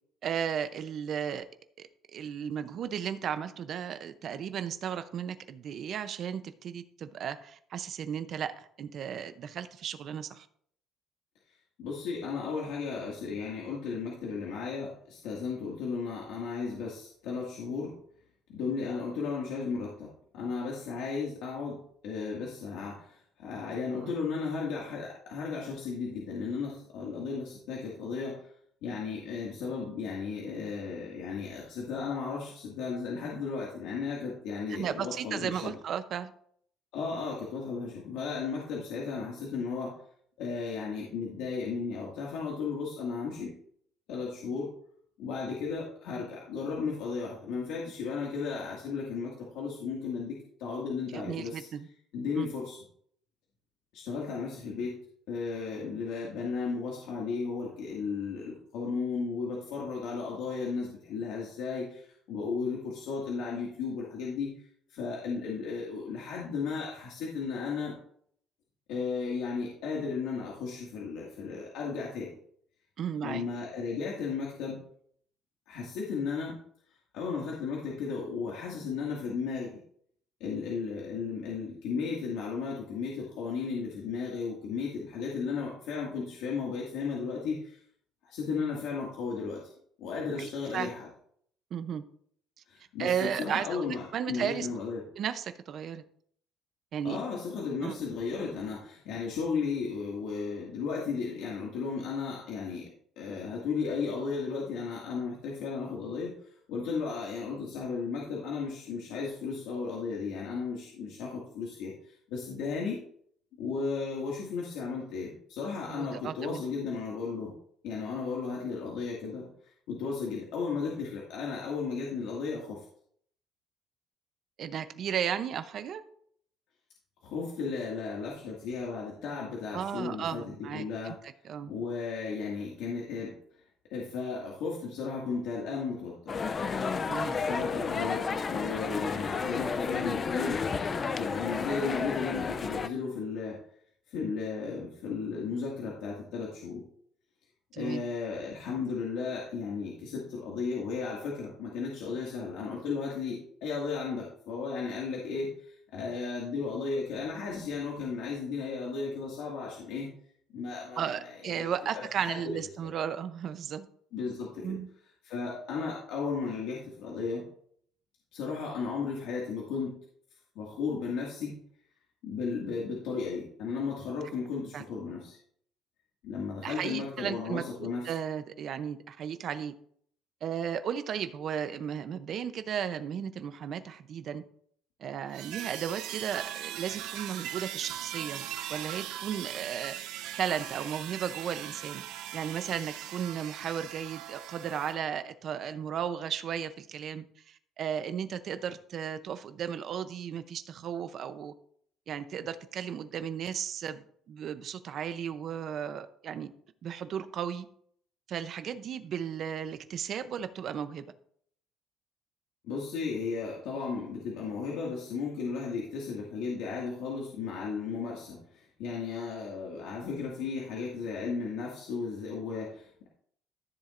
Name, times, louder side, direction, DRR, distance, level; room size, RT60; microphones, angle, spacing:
voice 1, 0.2-1.4 1.8-10.5 24.0-24.1 34.7-36.3 51.1-51.9 52.3-52.5 73.0-73.4 90.4-90.9 91.7-92.0 93.0-94.7 95.2-96.0 96.9-97.2 97.8-98.0 115.9-116.6 124.6-126.0 129.7-131.7 137.1-137.3 147.7-148.0 161.0-163.9 164.6-164.9 174.7-174.8 176.6-177.6 178.0-179.7 180.4-184.4 185.0-190.0 190.4-192.0 192.3-201.5 202.1-206.5 206.8-207.7 208.3-211.0, right 8 dB, 40° right, 10 dB, 0.6 m, -35 dB
voice 2, 11.8-17.9 18.5-20.1 20.3-21.8 22.0-28.4 28.8-35.7 36.9-39.9 40.4-43.5 44.1-44.7 45.2-51.7 52.1-52.8 53.9-54.9 55.3-62.0 62.3-64.5 64.9-67.9 68.9-72.3 73.2-74.8 75.7-76.6 77.1-79.8 80.4-87.8 88.2-89.7 90.0-91.1 92.7-95.0 97.0-102.9 103.2-113.0 113.6-117.5 117.8-119.5 119.9-122.8 127.2-131.2 131.6-133.4 133.9-136.4 137.4-140.6 141.2-143.6 144.1-146.8 147.7-160.1 160.5-162.9 164.1-164.8 165.2-167.4 168.3-169.9 170.6-171.6 172.2-175.4 176.2-178.1 212.6-223.1, left 5 dB, 75° left, -3 dB, 2.0 m, -35 dB
sound 1, 136.3-142.9, left 5 dB, 25° left, 0.4 m, -32 dB
sound 2, 185.3-194.9, right 12 dB, 90° right, 0.8 m, -40 dB
13.5 x 7.1 x 2.6 m, 0.63 s
cardioid pair, 170°, 0 cm